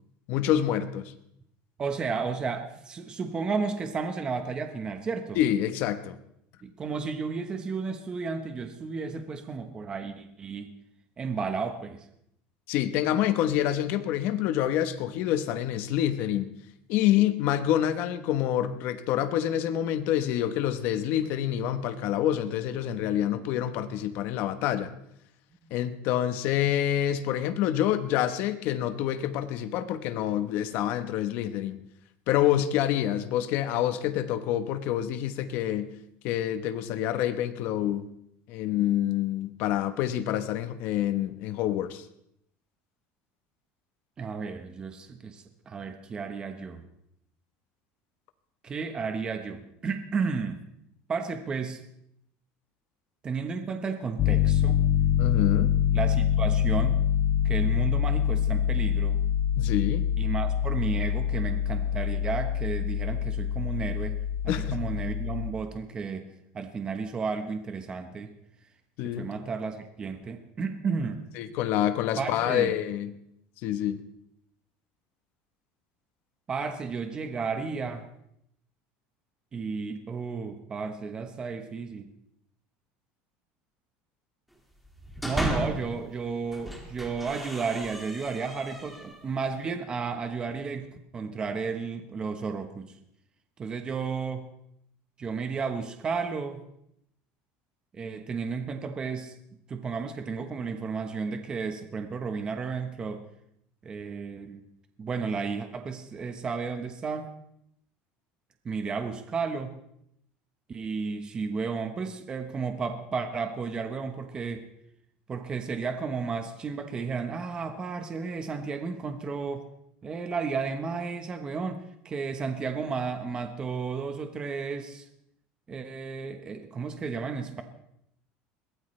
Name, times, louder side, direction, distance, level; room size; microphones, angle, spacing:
voice 1, 0.3-1.1 5.4-6.2 12.7-16.5 16.9-24.9 25.7-31.8 32.3-35.9 36.2-38.1 38.5-42.0 55.2-55.7 59.6-60.1 64.5-64.8 69.0-69.3 71.4-73.1 73.6-74.0, left 11 dB, 55° left, 1.1 m, -27 dB
voice 2, 1.8-5.4 6.6-10.7 11.2-12.0 44.2-46.8 48.6-50.6 51.1-51.9 53.2-54.8 55.9-57.0 57.4-59.2 60.2-66.3 66.5-68.3 69.0-71.2 72.2-72.7 76.5-78.1 79.5-82.1 85.2-90.9 91.1-92.9 93.6-94.5 95.2-96.6 97.9-103.2 103.8-104.6 105.0-107.3 108.6-109.8 110.7-114.6 115.3-119.6 120.0-125.0 125.7-127.6, right 5 dB, 20° right, 1.1 m, -33 dB
Piano, 54.2-65.5, left 10 dB, 40° left, 0.7 m, -25 dB
sound 1, 84.8-86.0 86.5-89.3, right 1 dB, ahead, 2.2 m, -35 dB
22.0 x 16.5 x 3.3 m
cardioid pair, 160°, 4 cm